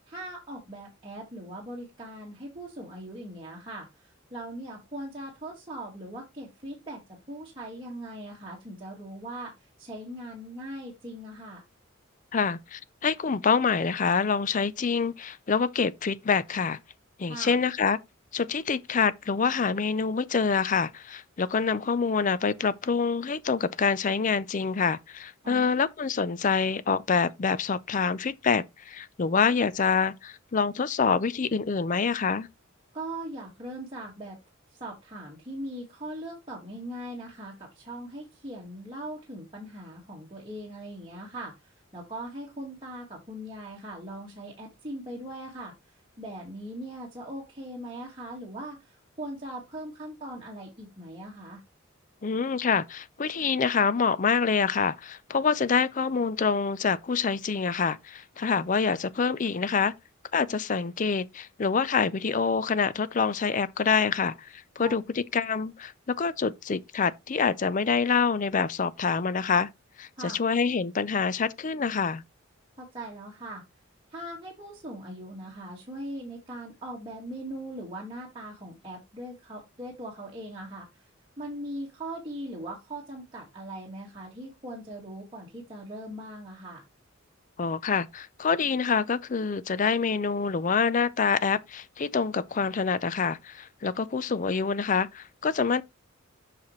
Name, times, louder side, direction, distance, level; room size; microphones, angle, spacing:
voice 1, 0.1-11.6 17.3-17.5 25.4-25.7 32.9-34.4 34.7-51.6 64.8-65.0 70.2-70.4 72.8-73.6 74.1-81.1 81.4-86.8, right 1 dB, 25° right, 1.7 m, -40 dB
voice 2, 12.3-16.8 17.2-18.0 18.3-32.5 52.2-59.9 60.3-69.7 70.0-72.2 87.6-95.8, left 5 dB, 40° left, 0.5 m, -26 dB
7.3 x 5.9 x 3.1 m
head